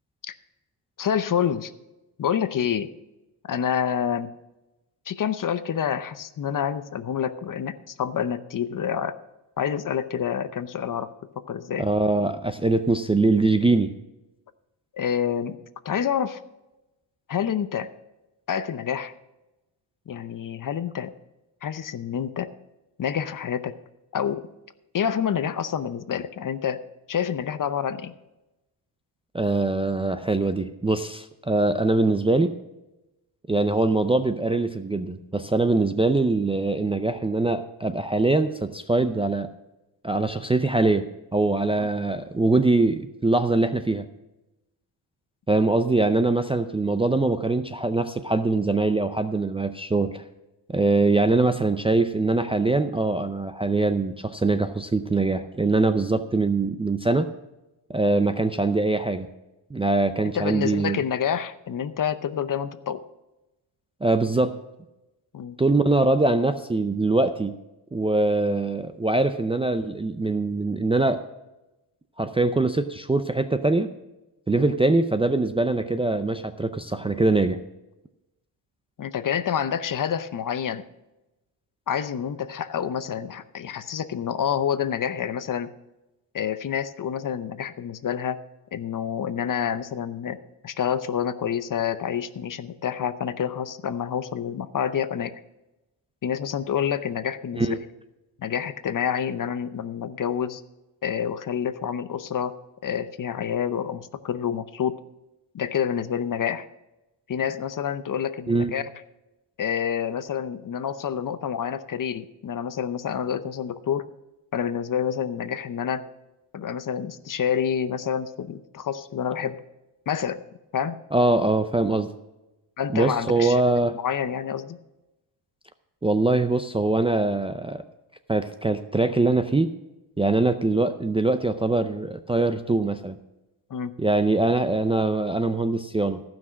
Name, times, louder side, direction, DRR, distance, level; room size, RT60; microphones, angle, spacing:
voice 1, 1.0-1.7 2.2-2.9 3.4-4.3 5.1-9.2 9.6-11.9 14.9-15.6 15.8-16.4 17.3-17.9 18.5-19.1 20.1-21.1 21.6-22.5 23.0-23.7 24.1-24.5 24.9-26.8 27.1-28.1 41.8-41.9 60.3-63.0 65.3-65.6 74.6-74.7 79.0-80.8 81.9-85.7 86.3-88.4 88.7-90.4 90.6-95.3 96.2-97.7 98.4-100.6 101.0-102.6 102.8-105.0 105.5-106.7 107.3-108.9 109.6-114.1 114.5-116.0 116.5-119.6 120.1-120.4 120.7-121.0 122.8-123.6 123.9-124.8 133.7-134.0, left 8 dB, 45° left, 13 dB, 0.7 m, -28 dB
voice 2, 11.8-13.9 29.3-32.5 33.5-39.5 40.0-44.1 45.5-50.2 50.7-57.3 57.9-59.3 59.7-61.0 64.0-64.5 65.6-67.5 67.9-71.2 72.2-73.9 74.5-77.6 97.6-97.8 108.5-108.7 121.1-122.1 122.9-124.0 126.0-127.8 128.3-129.7 130.2-133.2 134.0-136.2, right 2 dB, 10° right, 8 dB, 0.4 m, -23 dB
15.0 x 6.1 x 6.3 m, 0.98 s
cardioid pair, 110°, 47 cm